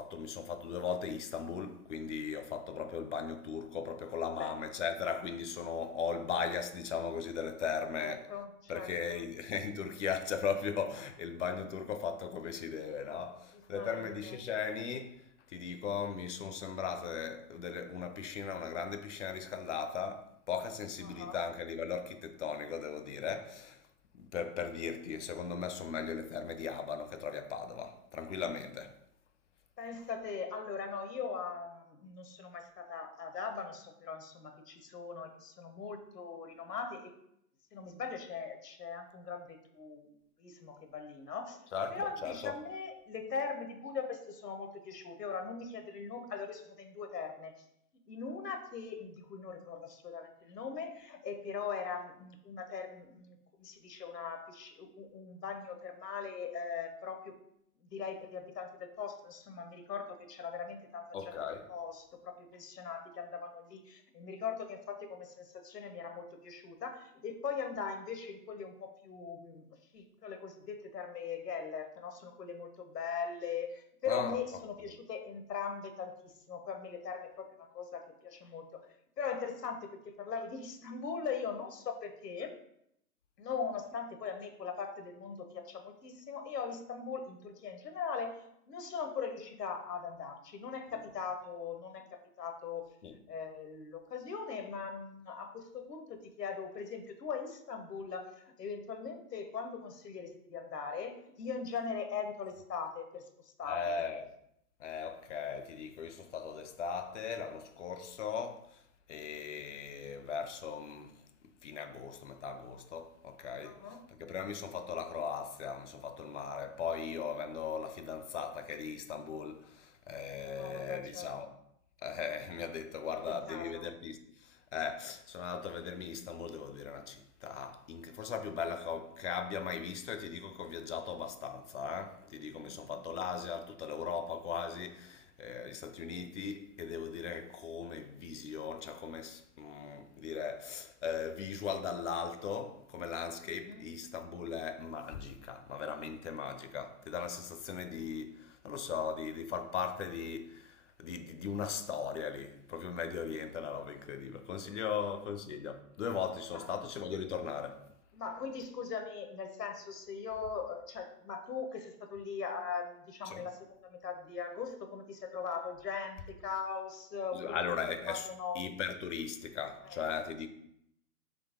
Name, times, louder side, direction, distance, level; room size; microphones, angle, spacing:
voice 1, 0.0-8.3 8.7-15.2 15.5-23.8 24.2-28.9 41.7-42.6 61.1-61.7 74.1-74.4 93.0-93.1 103.6-104.3 104.8-108.8 109.1-111.1 111.6-113.8 114.1-121.5 122.0-157.8 163.3-163.4 167.3-168.3 168.5-170.5, left 7 dB, 50° left, 0.5 m, -38 dB
voice 2, 8.0-9.2 13.5-14.4 21.0-21.4 29.8-37.1 37.7-40.1 40.4-41.6 41.9-47.5 48.1-57.3 57.9-61.4 61.7-78.9 79.2-82.6 83.4-92.9 93.3-104.1 113.6-114.1 120.5-121.5 123.1-123.8 132.5-133.1 143.6-143.8 154.7-155.2 156.5-156.7 158.1-167.6 168.1-168.7 169.8-170.1, left 6 dB, 85° left, 0.9 m, -40 dB
3.9 x 3.2 x 3.6 m
hypercardioid pair, 135°, 46 cm